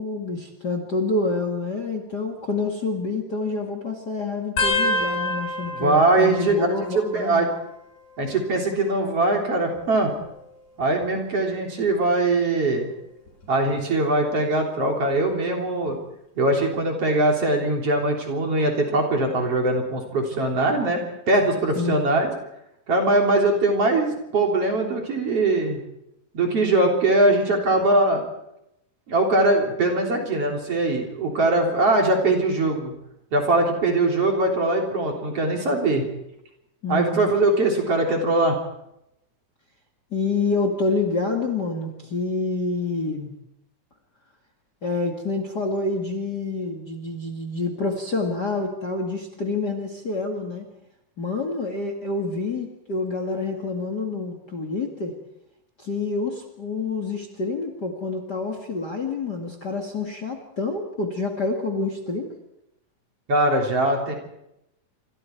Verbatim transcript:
O bicho tá todo ela, né? Então, quando eu subir, então eu já vou passar errado em todo lugar, né? Achando que Vai, a gente, a gente, pe- a, a gente pensa que não vai, cara. Hã. Aí mesmo que a gente vai, a gente vai pegar a troca. Eu mesmo, eu achei que quando eu pegasse ali um Diamante um não ia ter troca, porque eu já tava jogando com os profissionais, né? Perto dos profissionais. Cara, mas, mas eu tenho mais problema do que, do que jogo, porque a gente acaba. Aí o cara, pelo menos aqui, né? Não sei aí. O cara, ah, já perdi o jogo. Já fala que perdeu o jogo, vai trollar e pronto. Não quer nem saber. Aí tu vai fazer o quê se o cara quer trollar? E eu tô ligado, mano, que é que nem tu falou aí de, de, de, de- de profissional e tal, de streamer nesse elo, né? Mano, é- eu vi a galera reclamando no Twitter que os, os streamers, pô, quando tá offline, mano, os caras são chatão, pô. Tu já caiu com algum streamer? Cara, já tem.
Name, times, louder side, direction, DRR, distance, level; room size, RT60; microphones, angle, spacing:
voice 1, 0.0-7.5 21.8-22.1 36.8-37.3 40.1-43.3 44.8-50.7 51.2-55.2 55.8-62.4, left 3 dB, 35° left, 5 dB, 2.2 m, -27 dB
sound 1, 4.6-7.7 8.0-8.6 9.6-11.1 11.7-12.1 13.3-13.6 15.1-15.2, left 2 dB, 65° left, 5.2 m, -30 dB
voice 2, 5.7-7.5 8.2-10.1 10.8-12.9 13.5-16.0 16.4-21.0 21.3-22.3 22.9-25.8 26.3-28.2 29.1-32.9 33.3-36.0 36.9-38.6 63.3-64.1, right 2 dB, 45° right, 1 dB, 4.3 m, -21 dB
27.0 x 26.0 x 4.6 m, 0.84 s
omnidirectional pair, 3.8 m